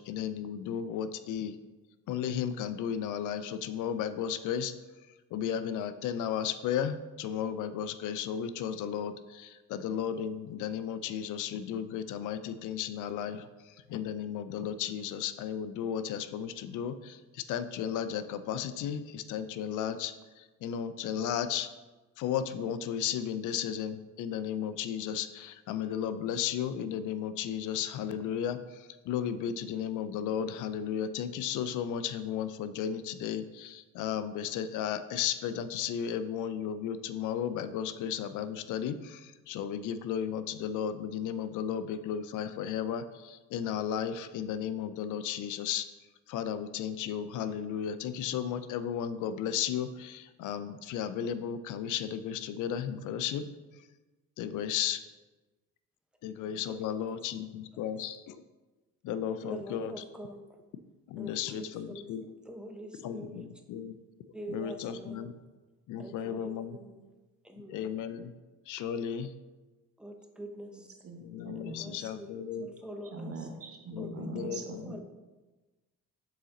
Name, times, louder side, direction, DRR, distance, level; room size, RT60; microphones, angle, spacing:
voice 1, 0.0-1.6 2.1-4.7 5.3-21.7 22.2-45.9 46.3-53.5 54.4-55.0 56.2-58.4 59.0-60.0 61.1-62.3 63.0-64.0 64.2-65.4 65.9-66.8 67.7-68.3 68.7-69.3 71.2-72.7 73.9-75.0, left 9 dB, 80° left, 12 dB, 0.5 m, -34 dB
voice 2, 59.4-60.4 61.2-63.4 64.3-65.3 66.0-67.0 67.4-67.9 70.0-70.9 71.6-72.3 72.6-73.3 74.0-75.0, right 1 dB, 5° right, 3 dB, 0.8 m, -45 dB
voice 3, 70.7-71.8 73.1-75.0, right 3 dB, 50° right, 4 dB, 1.0 m, -42 dB
6.7 x 4.1 x 3.8 m, 1.2 s
cardioid pair, 90°, 30 cm